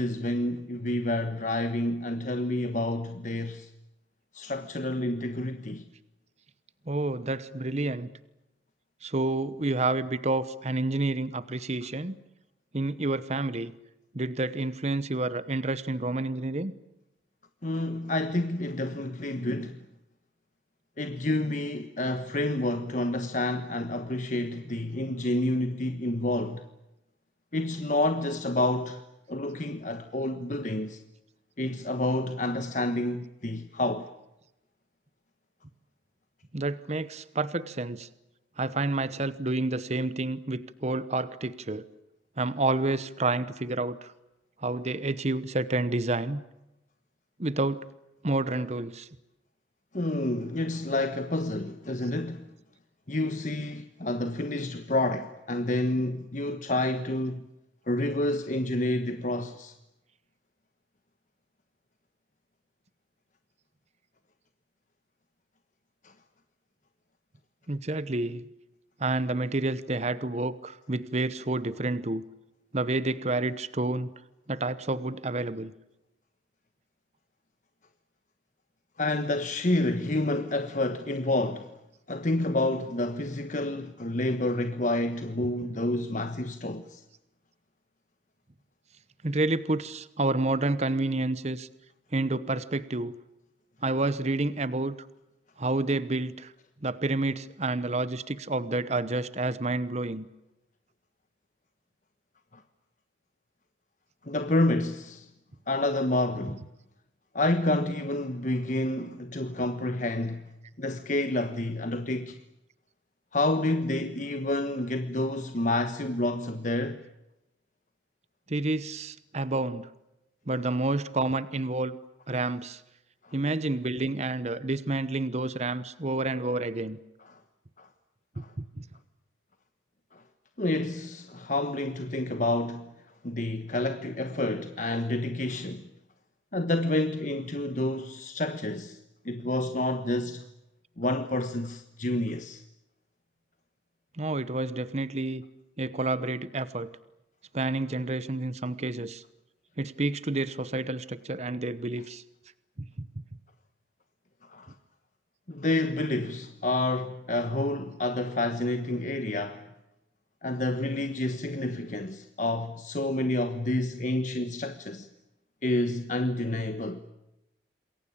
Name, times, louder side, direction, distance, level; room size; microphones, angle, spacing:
voice 1, 0.0-3.7 4.3-5.9 17.6-19.8 21.0-26.6 27.5-29.0 29.3-31.0 31.6-34.1 49.9-52.5 53.1-57.5 57.9-59.7 66.0-66.1 79.0-81.7 82.1-87.0 102.5-102.6 104.2-105.3 105.7-106.7 107.3-110.5 110.8-112.4 113.3-117.0 123.2-123.4 127.2-127.4 127.8-127.9 128.4-128.5 130.1-130.2 130.6-132.9 133.2-135.9 136.5-139.0 139.2-140.4 141.0-142.6 154.4-154.7 155.5-159.7 160.4-165.1 165.6-167.0, left 1 dB, 40° left, 1.2 m, -29 dB
voice 2, 6.9-8.1 9.0-12.2 12.7-13.7 14.1-16.7 36.5-38.1 38.6-41.8 42.4-44.1 44.6-46.4 47.4-47.9 48.2-49.1 67.7-68.4 69.0-72.2 72.7-74.1 74.5-75.7 89.2-91.7 92.1-93.1 93.8-95.1 95.6-96.5 96.8-100.3 118.5-119.9 120.5-122.0 122.3-122.8 123.3-127.0 128.4-128.9 144.2-145.4 145.8-146.9 147.5-149.2 149.8-152.2 152.8-153.1, right 2 dB, 35° right, 1.0 m, -29 dB
28.0 x 22.5 x 8.7 m
head